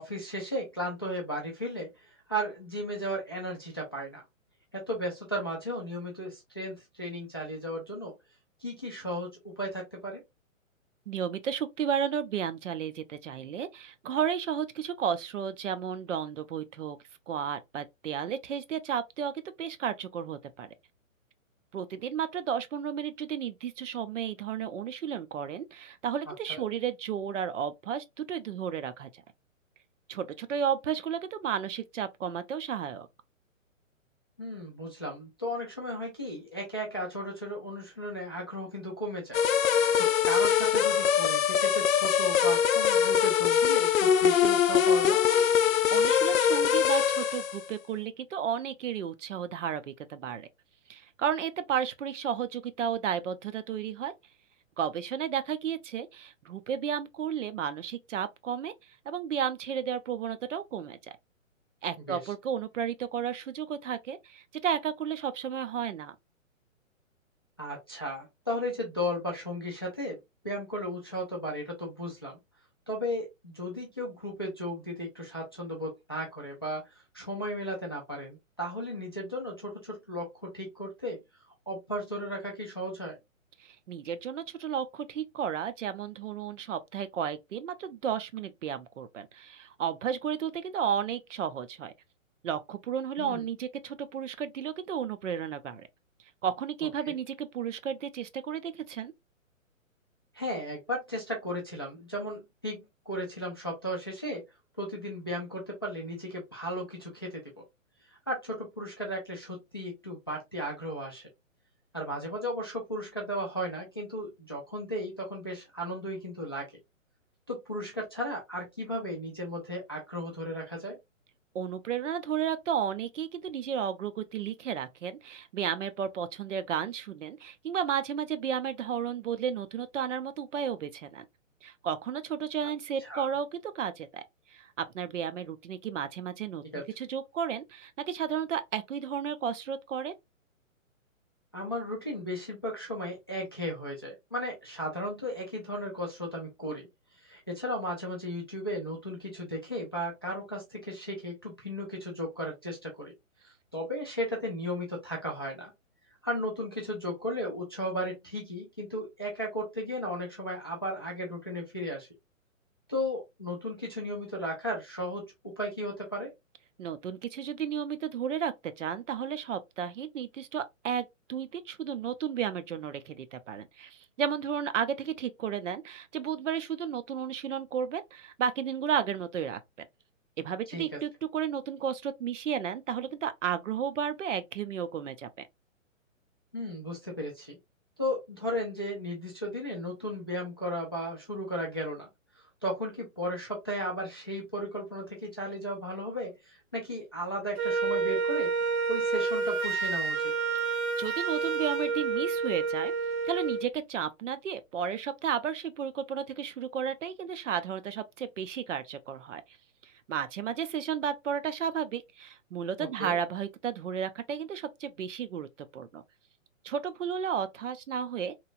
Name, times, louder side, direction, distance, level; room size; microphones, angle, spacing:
voice 1, 0.0-4.2 4.7-8.1 8.6-10.2 26.5-26.6 34.4-39.4 40.0-45.2 62.1-62.2 67.6-70.2 70.4-72.4 72.9-76.8 77.1-81.2 81.7-83.2 93.2-93.4 97.1-97.2 100.3-104.4 104.8-107.6 108.1-111.3 111.9-116.7 117.5-121.0 132.6-132.7 133.0-133.3 136.7-136.8 141.5-146.9 147.2-153.1 153.7-155.7 156.2-162.1 162.9-166.3 180.7-181.0 186.5-187.6 188.0-192.1 192.4-198.5 198.9-200.2 212.8-213.2, equal, 20° left, 0.3 m, -35 dB
voice 2, 11.1-17.0 17.3-20.7 21.7-29.2 30.1-33.1 45.9-50.5 50.9-54.1 54.8-58.7 59.1-61.0 61.8-66.1 83.6-91.9 92.4-95.9 96.4-99.1 121.5-131.2 131.6-134.2 134.5-140.1 166.8-179.9 180.4-185.5 201.0-202.9 203.3-209.4 209.8-215.5 215.7-216.0 216.6-218.4, right 8 dB, 65° right, 0.6 m, -33 dB
sound 1, 39.3-47.6, left 8 dB, 75° left, 0.5 m, -23 dB
Wind instrument woodwind instrument, 197.6-203.7, right 5 dB, 15° right, 0.7 m, -29 dB
3.0 x 2.3 x 2.4 m
hypercardioid pair, 145°, 40 cm